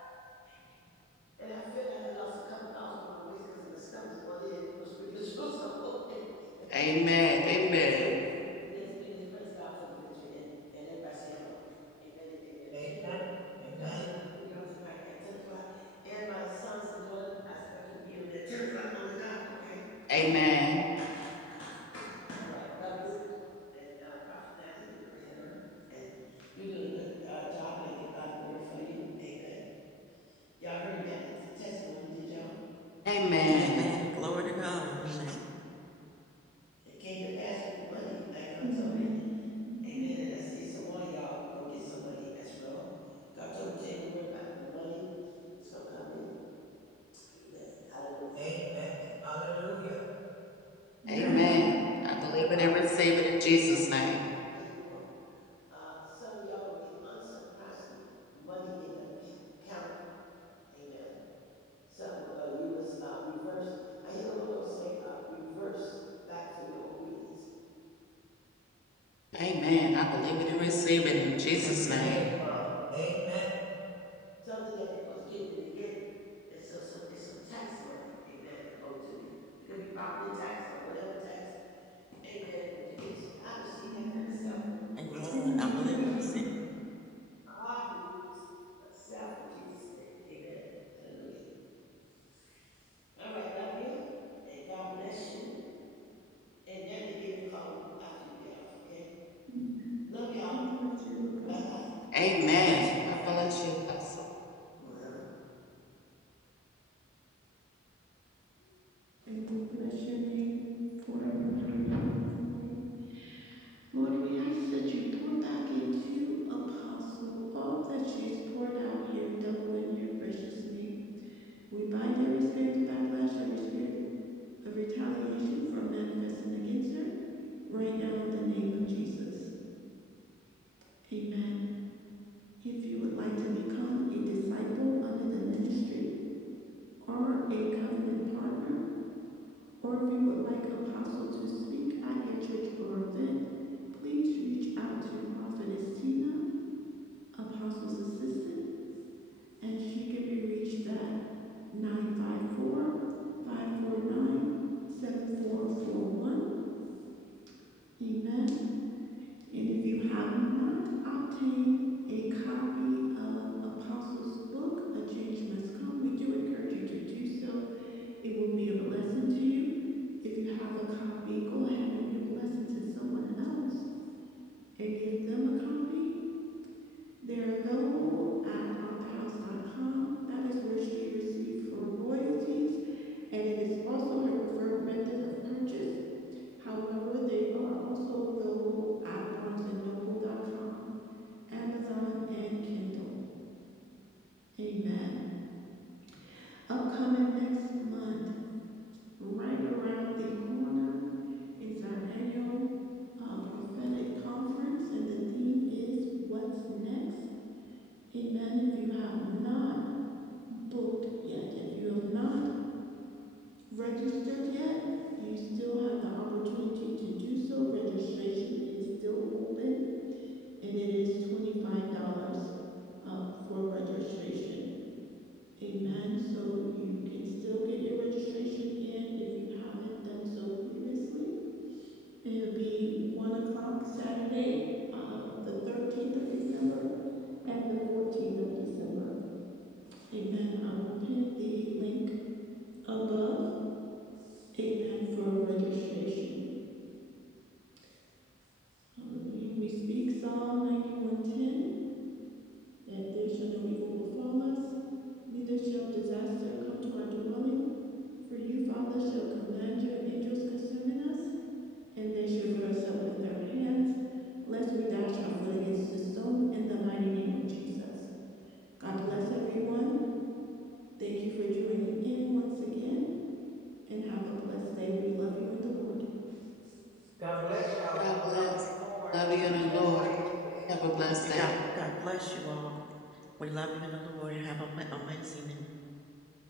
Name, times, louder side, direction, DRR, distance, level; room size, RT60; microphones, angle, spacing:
voice 1, 1.4-6.7 8.0-11.6 12.0-13.2 13.7-19.8 20.2-20.3 21.0-23.2 23.7-25.6 25.9-29.6 30.1-32.5 36.8-39.1 39.8-42.8 43.1-45.3 45.6-46.3 47.3-48.4 51.2-51.6 52.2-52.7 54.5-55.0 55.7-58.0 58.3-59.3 59.6-59.9 60.7-61.2 61.9-66.0 66.2-67.4 74.4-75.9 76.5-79.3 79.6-81.4 82.2-86.2 87.5-88.3 88.8-90.6 90.9-91.4 92.3-92.7 93.2-94.0 94.4-95.6 96.6-99.1 100.1-100.7 101.4-101.9 103.0-103.3 104.8-105.2, equal, 85° left, -9 dB, 1.2 m, -42 dB
voice 2, 6.7-8.2 20.1-20.9 33.0-33.9 51.1-51.8 52.0-54.2 69.3-72.2 102.1-104.3 278.0-278.6 279.1-280.1 280.7-281.5, left 2 dB, 55° left, 2 dB, 0.5 m, -28 dB
voice 3, 12.7-13.2 13.6-14.0 48.3-50.0 71.6-72.6 72.9-73.4 85.2-85.3 102.3-102.4 277.2-279.4 279.7-280.2 280.4-280.6, right 1 dB, 25° right, -11 dB, 1.0 m, -36 dB
voice 4, 33.4-35.5 71.5-72.4 85.0-86.4 102.7-103.3 279.6-279.7 280.7-282.8 283.4-285.6, equal, 5° right, -1 dB, 0.6 m, -38 dB
voice 5, 38.6-39.2 39.6-40.2 51.0-51.6 83.8-84.6 85.3-86.4 99.5-99.9 100.5-101.5 109.2-110.6 111.1-112.8 113.1-120.9 121.3-121.4 121.7-124.0 124.6-127.1 127.7-129.5 131.1-131.6 132.6-136.1 137.1-138.8 139.8-143.4 144.0-146.4 147.4-148.6 149.6-151.1 151.7-152.9 153.4-154.5 155.0-156.5 158.0-158.6 159.5-161.8 162.1-169.7 170.2-173.8 174.8-176.1 177.2-185.8 186.3-190.9 191.5-193.1 194.6-195.2 196.2-198.2 199.2-201.0 201.6-202.7 203.2-207.0 208.1-209.7 210.5-210.9 211.2-212.4 213.7-214.8 215.2-219.8 220.6-222.5 223.0-223.2 223.5-224.7 225.6-231.3 231.8-231.9 232.2-236.9 237.4-239.1 240.0-242.0 242.8-243.4 244.5-246.5 249.0-251.7 252.9-254.6 255.3-257.6 258.3-261.2 262.0-263.8 264.4-267.9 268.8-270.0 271.0-273.1 273.9-276.0, equal, 75° right, -4 dB, 1.3 m, -34 dB
7.9 x 4.2 x 3.8 m, 2.8 s
head